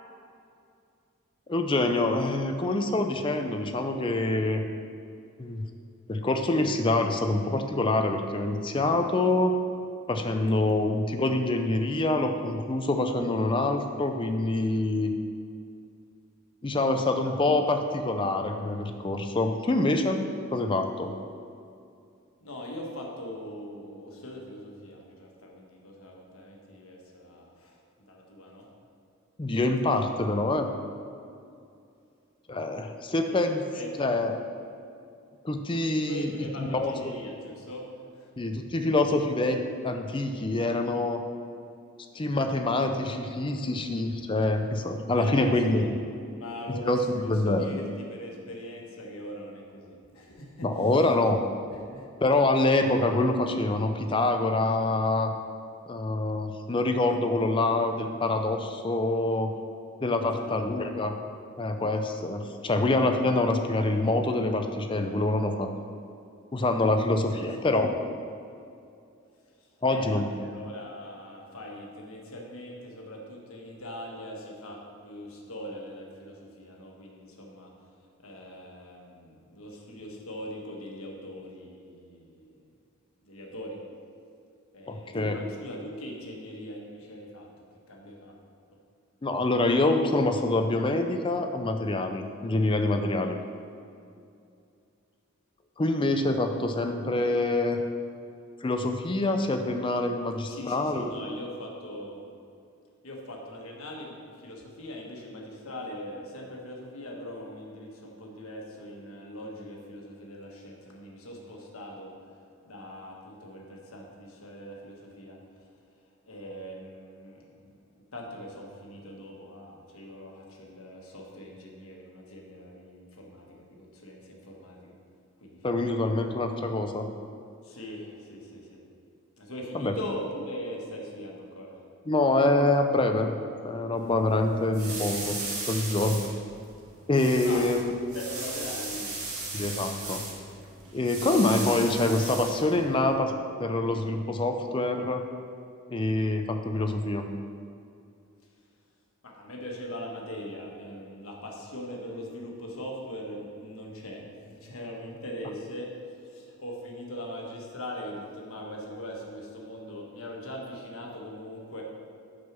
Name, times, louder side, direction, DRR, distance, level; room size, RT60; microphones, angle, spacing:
voice 1, 1.5-4.7 5.4-5.7 6.1-9.5 10.1-15.2 16.6-20.2 20.5-21.1 29.4-30.7 32.5-33.6 34.0-34.3 35.4-36.3 36.6-36.9 38.4-41.2 42.1-45.9 46.9-47.0 47.3-47.7 50.6-51.4 52.2-55.3 55.9-59.5 60.0-61.2 61.6-65.7 66.5-67.9 69.8-70.3 84.9-85.4 89.2-93.4 95.8-97.8 98.6-101.0 125.6-127.1 129.7-129.9 132.1-133.3 133.6-135.4 135.7-136.3 137.1-137.9 139.5-140.2 140.9-143.3 143.6-145.2 145.9-147.3, left 2 dB, 25° left, 6 dB, 0.4 m, -26 dB
voice 2, 17.2-17.6 22.4-28.7 30.0-30.4 33.3-33.4 33.7-34.1 36.1-38.3 45.1-45.9 46.4-51.0 51.7-52.1 52.9-53.0 60.3-60.8 67.3-67.7 69.6-77.7 78.2-82.6 83.2-83.8 84.7-88.3 88.7-88.8 96.5-96.7 100.4-102.2 103.0-112.1 112.6-115.7 116.2-125.0 125.4-126.0 127.6-128.8 129.4-131.8 137.4-137.7 138.1-139.2 149.2-155.9 156.2-161.8, equal, 75° left, -1 dB, 1.3 m, -41 dB
sound 1, 133.9-143.1, right 3 dB, 80° right, 1.8 m, -37 dB
6.3 x 5.4 x 5.9 m, 2.5 s
head